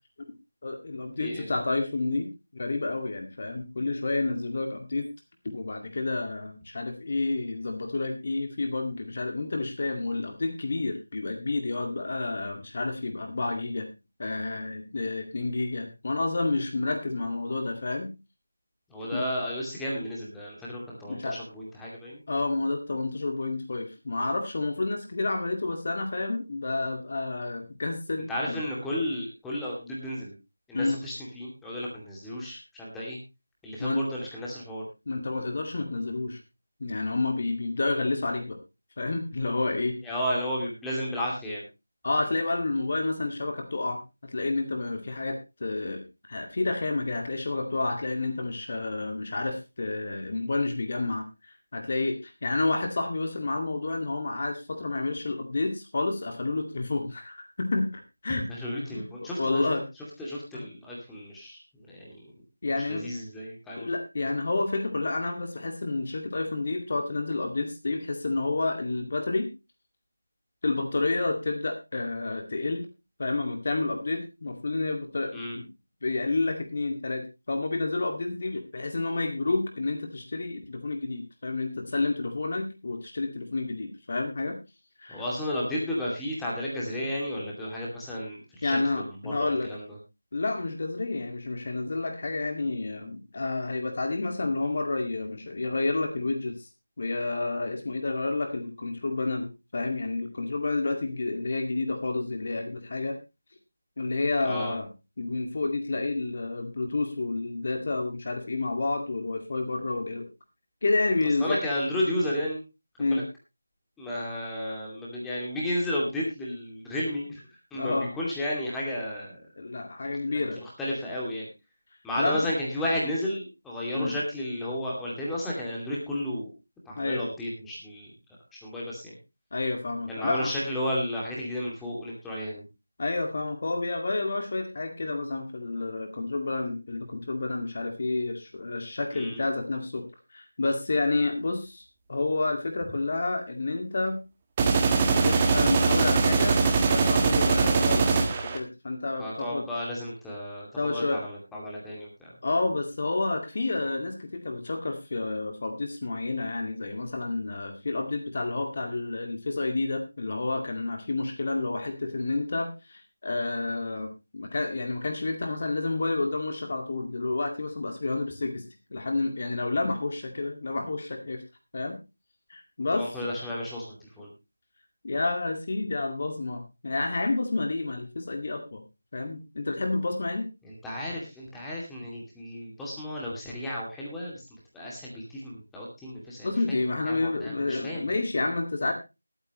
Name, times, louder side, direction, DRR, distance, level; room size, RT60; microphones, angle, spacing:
voice 1, 0.6-5.1 5.4-13.9 14.2-18.1 19.1-19.2 21.1-21.4 22.3-28.6 30.7-31.0 33.8-34.1 35.1-36.4 36.8-38.6 39.0-40.0 42.0-58.5 58.9-59.8 60.5-60.7 62.6-63.0 63.8-69.5 70.6-72.9 73.2-75.7 76.0-84.6 85.0-85.2 88.6-89.7 90.3-96.7 97.0-103.2 104.0-104.9 105.2-110.3 110.8-111.6 113.0-113.2 117.7-118.1 119.6-120.6 122.2-122.5 123.9-124.1 127.0-127.2 129.5-130.5 133.0-140.0 140.3-144.2 145.1-146.6 146.9-149.6 150.8-151.2 152.4-168.6 168.9-171.4 171.7-172.0 172.5-173.0 175.0-178.8 179.1-180.5 186.4-188.9, left 3 dB, 40° left, 4 dB, 2.0 m, -30 dB
voice 2, 18.9-22.2 28.3-30.3 30.7-33.2 33.6-34.8 40.0-41.6 58.5-59.7 60.2-62.1 62.9-63.9 75.3-75.6 85.1-90.0 104.4-104.8 111.4-112.6 113.1-113.2 114.0-117.4 117.7-119.5 120.3-120.4 120.8-121.5 122.0-126.5 126.9-128.1 128.5-129.2 130.1-132.6 139.1-139.4 149.2-152.4 172.9-174.3 180.6-184.4 184.7-188.2, left 1 dB, 5° left, -5 dB, 2.4 m, -33 dB
sound 1, 144.6-148.6, right 4 dB, 20° right, 1.5 m, -22 dB
20.5 x 8.9 x 3.0 m, 0.26 s
figure-of-eight pair, 165°, 0 cm